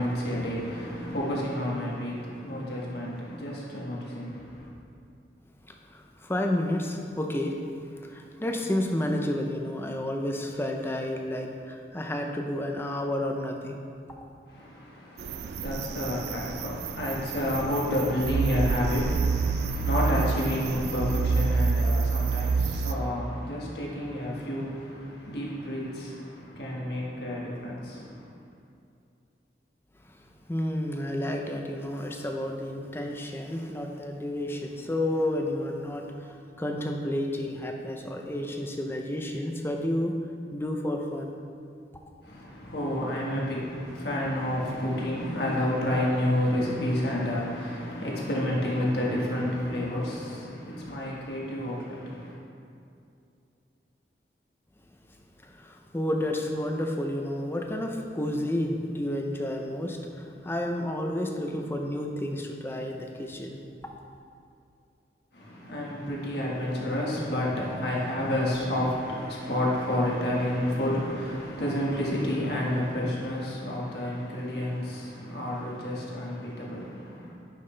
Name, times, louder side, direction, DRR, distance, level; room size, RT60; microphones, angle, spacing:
voice 1, 0.0-4.7 14.5-28.3 42.2-52.4 65.3-77.4, left 1 dB, 65° left, -4 dB, 1.6 m, -30 dB
voice 2, 5.7-7.5 8.0-13.8 30.1-30.2 30.5-40.1 40.5-41.4 55.4-63.6, left 1 dB, 15° left, 2 dB, 0.5 m, -31 dB
sound 1, 15.2-22.9, right 4 dB, 65° right, 0.3 m, -28 dB
9.1 x 5.8 x 3.3 m, 2.5 s
head